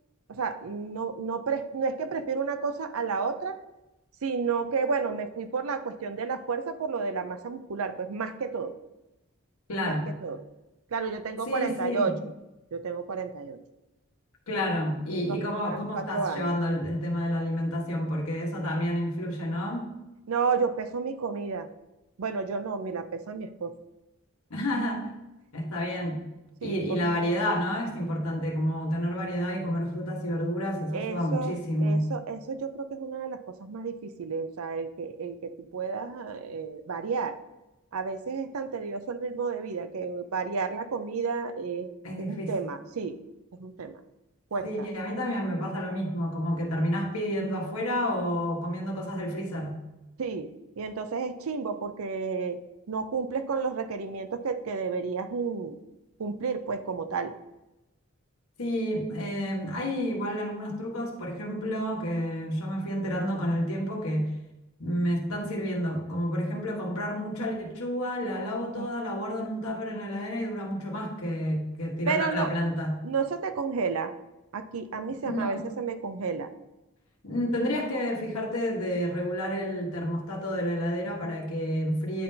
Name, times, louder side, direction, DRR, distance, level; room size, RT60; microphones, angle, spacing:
voice 1, 0.3-3.5 4.2-8.7 9.8-9.9 10.2-10.4 10.9-12.1 12.7-13.6 15.3-15.4 15.6-16.5 20.3-21.7 22.2-23.7 26.6-26.8 30.9-31.5 31.8-37.3 37.9-41.9 42.2-43.1 43.6-44.0 44.5-44.7 50.2-50.5 50.8-52.6 52.9-55.8 56.2-57.3 68.6-68.9 72.1-72.5 73.0-74.1 74.5-76.5, right 5 dB, 80° right, 10 dB, 0.5 m, -31 dB
voice 2, 9.7-10.1 11.4-12.2 14.5-19.9 24.5-25.1 25.5-26.2 26.6-32.1 42.0-42.6 44.6-49.8 58.6-64.3 64.8-73.0 75.2-75.6 77.2-82.2, equal, 80° left, -1 dB, 1.4 m, -30 dB
9.8 x 3.8 x 2.8 m, 0.96 s
head